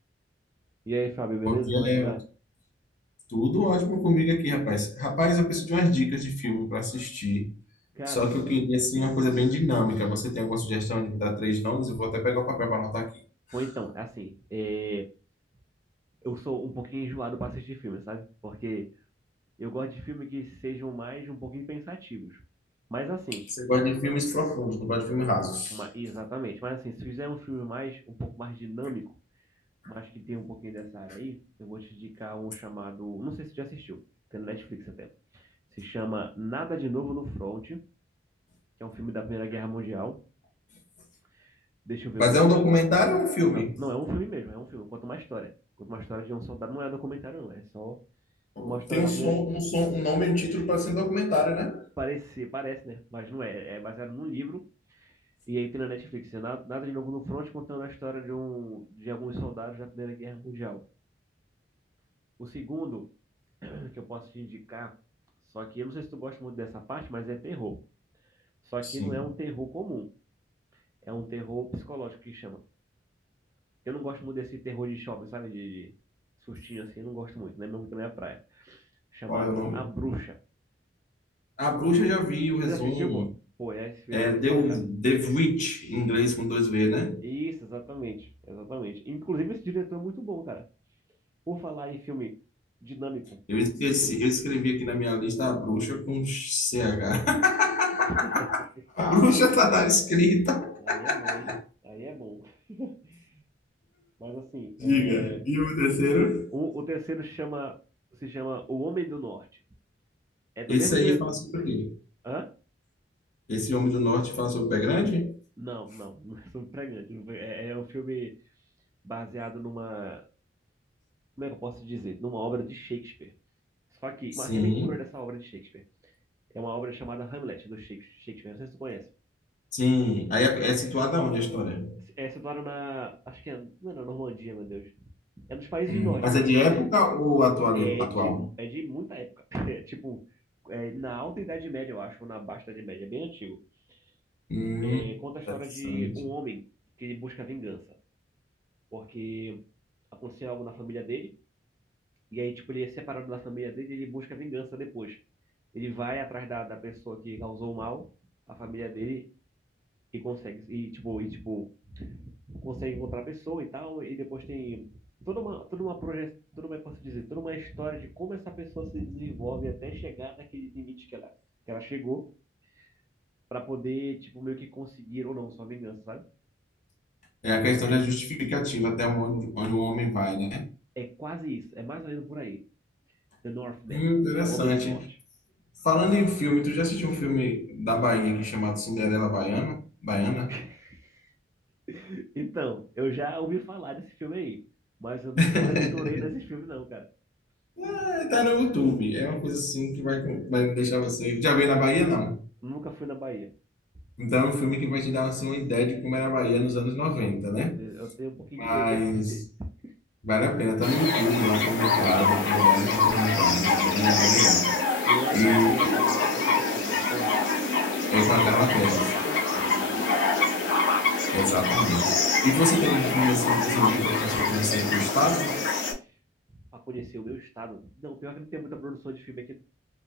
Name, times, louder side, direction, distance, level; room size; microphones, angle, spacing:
voice 1, 0.9-2.2 8.0-8.4 8.9-9.1 13.5-15.1 16.2-19.0 19.6-22.4 22.9-23.5 25.7-29.1 29.9-34.0 34.3-35.5 35.7-37.8 38.8-40.2 41.4-41.5 41.9-42.4 43.4-45.5 45.8-48.0 48.6-49.4 52.0-54.6 55.0-55.1 55.5-60.8 62.4-63.1 63.6-64.9 65.5-67.8 68.7-70.1 71.0-72.6 73.9-75.9 76.5-78.8 79.1-80.4 82.6-83.3 83.6-84.8 87.2-90.6 91.5-92.4 92.8-93.4 94.0-94.1 98.1-98.5 100.8-101.5 101.8-103.4 104.2-105.4 106.5-107.8 108.2-109.5 110.6-111.4 112.2-112.5 115.6-118.3 119.0-120.3 121.4-123.3 124.0-125.8 126.5-129.1 132.2-135.1 135.4-136.5 137.7-140.2 140.6-143.6 143.9-144.0 144.8-146.6 147.0-147.9 148.9-149.6 150.2-151.3 152.3-155.2 155.7-158.1 158.5-159.3 160.1-164.9 165.2-171.3 171.7-172.3 172.8-172.9 173.5-176.2 181.0-182.6 183.4-184.1 184.4-185.0 190.5-191.3 191.9-194.6 195.0-197.1 202.6-203.5 207.6-209.0 209.3-209.5 209.8-209.9 215.0-217.4 218.3-218.5 219.1-220.0 225.9-226.1 226.7-229.5, right 2 dB, 15° right, 0.3 m, -36 dB
voice 2, 1.5-2.2 3.3-7.5 8.1-13.1 23.6-25.8 42.2-43.7 48.6-51.8 68.8-69.2 79.3-79.8 81.6-83.3 84.1-87.2 93.5-98.6 98.9-101.6 104.8-106.5 110.7-112.0 113.5-115.4 124.5-124.9 129.7-132.0 135.9-138.4 144.5-145.0 145.9-146.2 177.4-180.6 183.9-185.0 185.8-190.5 195.4-196.2 197.8-202.4 204.2-207.8 208.6-209.4 210.2-216.0 218.1-219.2 221.3-222.1 222.4-225.6, left 2 dB, 45° left, 0.7 m, -25 dB
sound 1, 210.8-225.9, left 4 dB, 85° left, 0.7 m, -24 dB
2.8 x 2.2 x 2.7 m
head